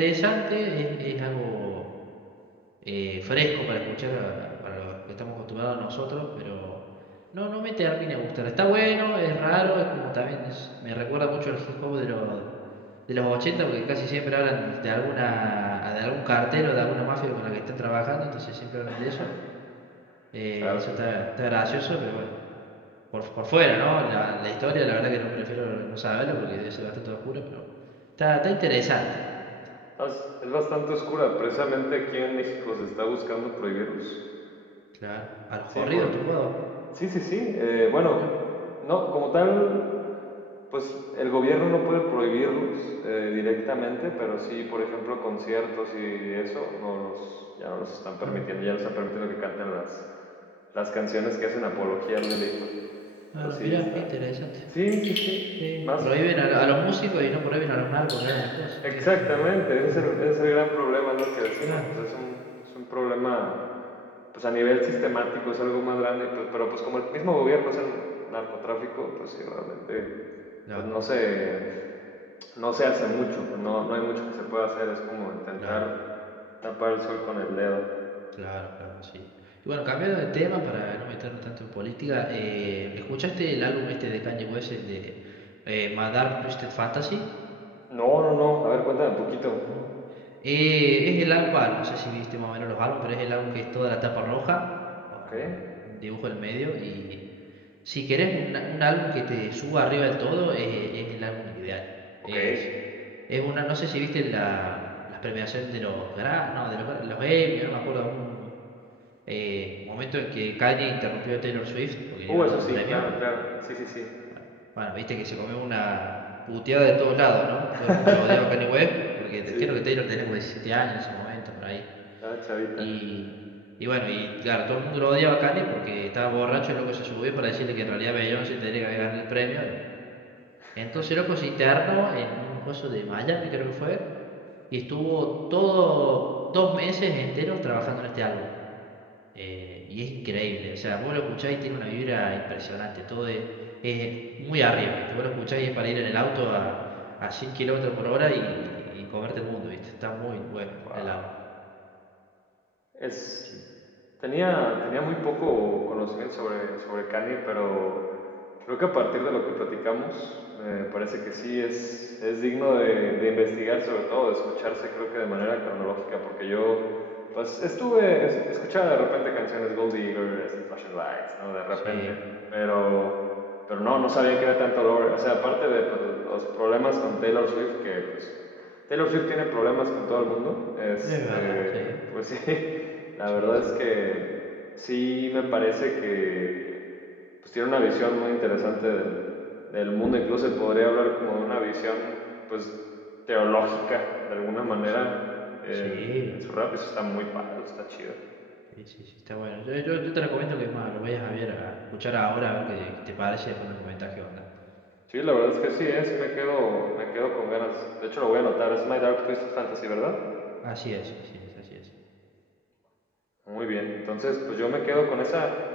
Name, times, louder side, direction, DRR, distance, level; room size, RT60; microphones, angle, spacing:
voice 1, 0.0-1.9 2.9-6.8 7.3-12.4 13.1-19.3 20.3-22.3 23.1-27.6 28.2-29.0 35.0-36.5 38.2-38.3 48.2-48.4 53.3-54.6 55.6-59.0 59.9-60.0 61.6-61.9 70.7-70.9 75.6-75.8 78.4-79.3 79.7-87.2 89.7-89.9 90.4-94.6 95.1-95.4 95.9-97.2 97.9-101.8 102.2-102.6 103.3-108.5 109.3-113.0 114.8-116.2 116.5-118.9 119.2-121.8 122.8-123.3 123.8-129.8 130.8-134.0 134.7-138.5 139.4-143.4 143.8-144.1 144.4-146.8 147.2-151.3 153.5-153.6 171.8-172.2 181.0-182.0 183.4-183.5 195.7-196.3 198.8-198.9 199.3-204.4 210.6-211.8, right 3 dB, 55° right, 4 dB, 0.4 m, -27 dB
voice 2, 18.9-19.3 20.6-20.8 30.0-34.2 35.7-36.4 37.0-38.3 38.8-39.9 40.7-49.9 50.7-52.5 53.4-54.1 54.7-55.5 55.8-56.1 58.8-62.4 62.7-63.6 64.3-68.0 68.3-70.1 70.7-71.8 72.6-75.9 76.6-77.8 87.9-89.6 95.3-95.6 102.3-102.6 112.3-113.4 113.7-114.1 117.8-118.4 119.5-119.7 122.2-123.0 130.6-131.0 150.8-151.3 152.9-153.4 154.2-158.0 158.7-166.8 167.3-172.2 172.5-173.1 173.7-178.3 178.9-184.2 184.8-186.8 187.5-189.2 189.7-192.2 192.5-192.7 193.3-195.2 195.6-198.2 205.1-210.1 213.5-215.5, left 1 dB, 10° left, 1 dB, 0.4 m, -26 dB
Raindrop / Drip, 52.0-62.8, left 1 dB, 35° left, 1.2 m, -41 dB
11.5 x 5.3 x 2.2 m, 2.7 s
head